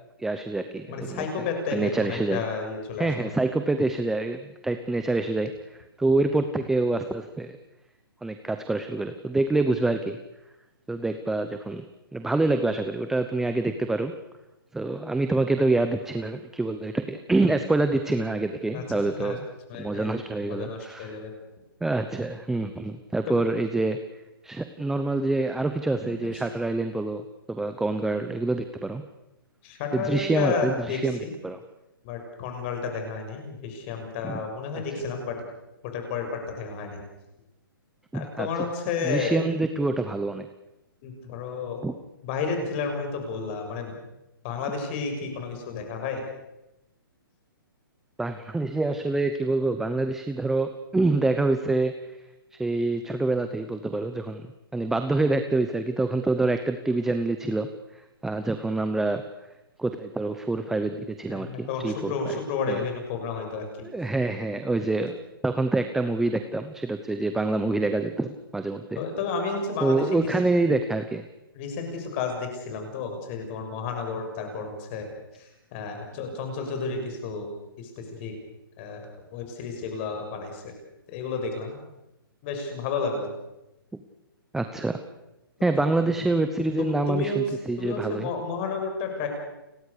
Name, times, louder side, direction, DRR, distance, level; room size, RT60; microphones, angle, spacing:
voice 1, 0.2-1.3 1.7-2.4 3.0-7.6 8.2-10.2 10.9-11.9 12.1-14.1 14.7-19.5 19.7-21.2 21.8-24.0 24.4-29.0 29.9-31.2 31.4-31.6 34.2-34.4 38.1-38.5 39.0-40.5 41.8-41.9 48.2-52.2 52.6-54.5 54.7-57.7 57.9-59.2 59.8-62.1 62.7-62.8 63.8-65.2 65.4-69.0 69.8-71.2 84.5-85.0 85.6-88.3, right 2 dB, 5° right, 8 dB, 0.9 m, -26 dB
voice 2, 0.9-3.4 18.7-19.4 19.7-20.1 20.4-21.3 26.2-26.4 29.6-31.3 32.0-35.4 35.8-37.0 38.1-39.4 41.0-41.8 42.2-44.0 44.4-46.2 61.3-63.7 68.9-70.0 71.5-77.5 77.8-77.9 78.2-78.3 78.8-79.0 79.3-80.6 81.1-81.8 82.4-83.3 86.8-87.4 87.8-89.3, left 4 dB, 30° left, 4 dB, 6.6 m, -31 dB
30.0 x 22.0 x 6.8 m, 0.94 s
hypercardioid pair, 160°, 12 cm